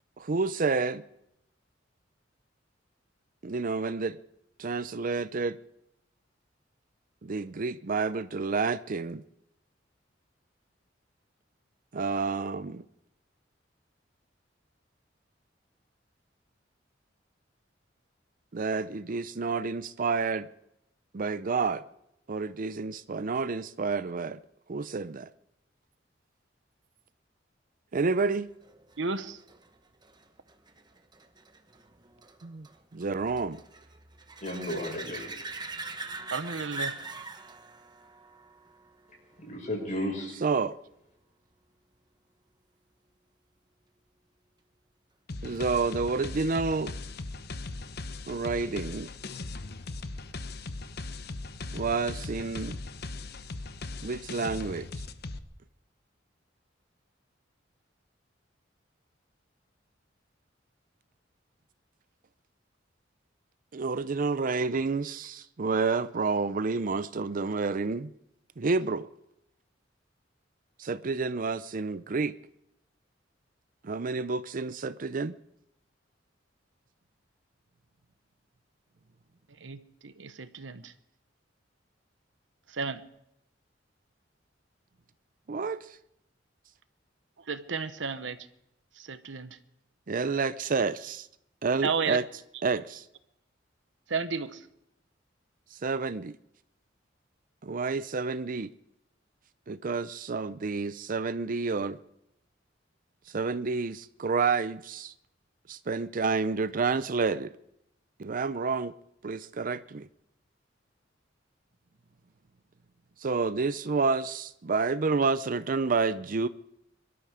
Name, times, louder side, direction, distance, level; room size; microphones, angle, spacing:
voice 1, 0.2-1.0 3.4-4.2 4.6-5.6 7.2-9.2 11.9-12.8 18.5-20.5 21.1-21.8 22.3-24.4 24.7-25.3 27.9-28.5 32.4-32.7 32.9-33.6 40.4-40.8 45.4-46.9 48.3-49.1 51.7-52.8 54.0-54.9 63.7-68.1 68.6-69.1 70.8-72.3 73.8-75.3 85.5-86.0 90.1-91.3 91.6-92.2 92.6-93.0 95.8-96.4 97.6-98.7 99.7-102.0 103.3-105.1 105.7-107.5 108.2-108.9 109.2-110.1 113.2-116.5, right 4 dB, 45° right, 0.5 m, -29 dB
sound 1, 28.6-39.9 45.6-45.7, right 3 dB, 25° right, 1.1 m, -43 dB
voice 2, 29.0-29.4 36.3-37.0 79.5-80.9 82.7-83.0 87.4-88.4 88.9-89.6 91.8-92.2 94.1-94.7, right 5 dB, 85° right, 1.1 m, -33 dB
voice 3, 34.4-35.4 39.4-40.3, left 1 dB, 45° left, 6.3 m, -34 dB
sound 2, 45.3-55.4, left 3 dB, 60° left, 1.0 m, -39 dB
23.0 x 12.5 x 5.0 m
head